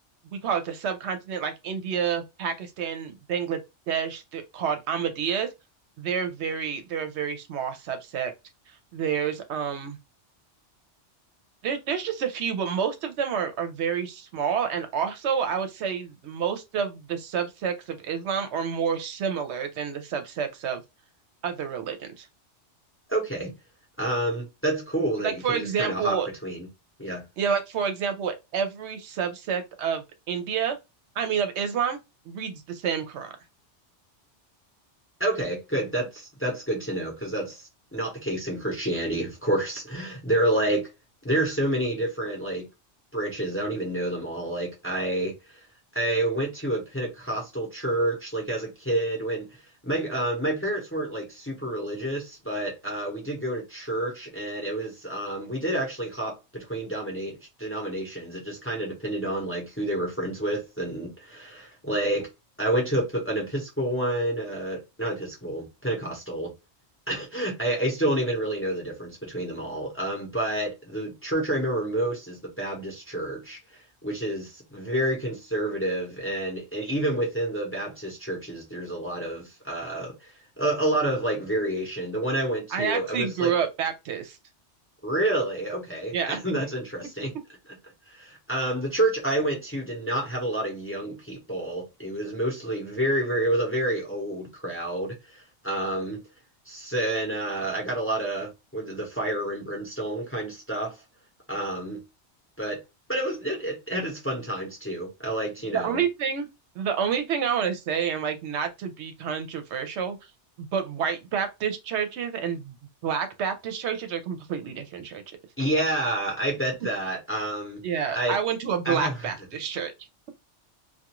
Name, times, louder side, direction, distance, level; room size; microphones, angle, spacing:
voice 1, 0.3-3.6 3.9-5.5 6.0-8.3 8.9-10.0 11.6-20.8 21.4-22.3 25.2-26.3 27.4-30.8 31.2-32.0 32.3-33.3 82.7-84.4 86.1-86.4 105.7-106.5 106.8-110.2 110.6-112.7 113.0-115.2 117.8-119.9, right 7 dB, 75° right, 0.9 m, -29 dB
voice 2, 23.1-23.6 24.0-26.2 26.4-26.7 27.0-27.2 35.2-40.9 41.2-42.7 43.1-45.7 45.9-49.5 49.8-62.3 62.6-66.5 67.1-83.5 85.0-87.3 87.7-87.8 88.1-96.2 96.7-101.0 101.5-102.0 102.6-102.8 103.1-106.0 115.6-117.8 118.1-118.4 118.8-119.3, right 1 dB, 15° left, 0.7 m, -29 dB
2.4 x 2.3 x 2.9 m
omnidirectional pair, 1.2 m